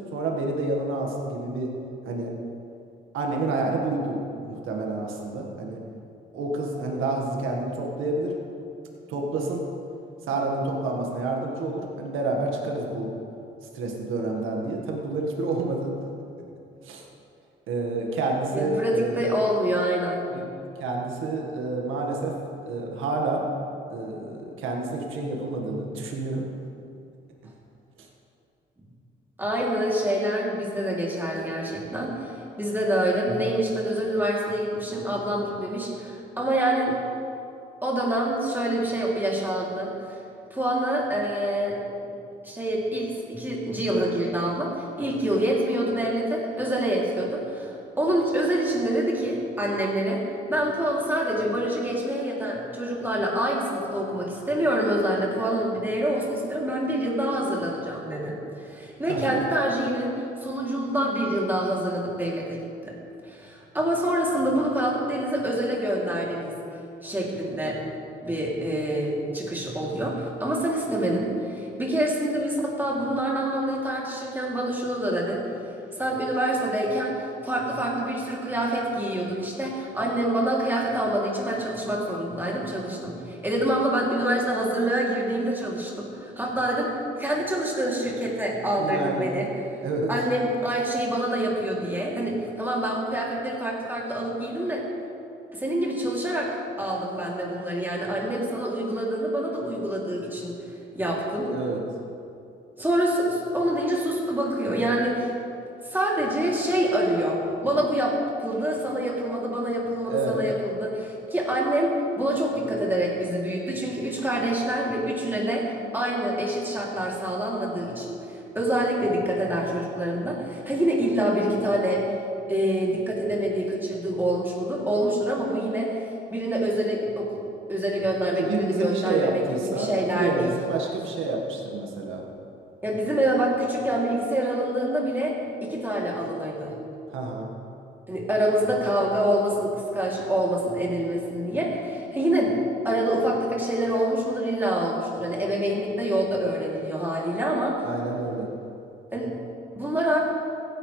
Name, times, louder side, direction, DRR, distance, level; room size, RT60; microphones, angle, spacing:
voice 1, 0.0-1.7 2.1-2.3 3.1-5.8 6.3-8.4 9.1-9.7 10.2-13.1 13.7-16.0 16.8-17.0 17.7-19.2 20.3-20.4 20.8-22.4 22.7-23.5 23.9-26.5 59.1-59.4 88.8-89.4 89.8-90.1 101.4-101.8 110.1-110.4 128.3-132.3 137.1-137.5 147.8-148.5, right 2 dB, 85° right, 0 dB, 1.7 m, -28 dB
voice 2, 18.5-20.2 29.4-36.9 37.8-40.2 40.5-41.8 42.4-50.2 50.5-60.1 60.4-62.9 63.3-66.5 67.0-67.8 68.2-75.4 75.9-89.5 90.1-94.8 95.5-100.5 100.9-101.5 102.8-105.3 105.8-108.1 108.4-122.0 122.5-126.0 126.3-127.3 127.7-129.4 129.7-130.5 132.8-135.4 135.6-136.7 138.1-142.5 142.8-147.8 149.1-149.3 149.7-150.2, right 1 dB, 10° right, -4 dB, 3.0 m, -26 dB
15.5 x 9.9 x 3.3 m, 2.6 s
cardioid pair, 90°, 20 cm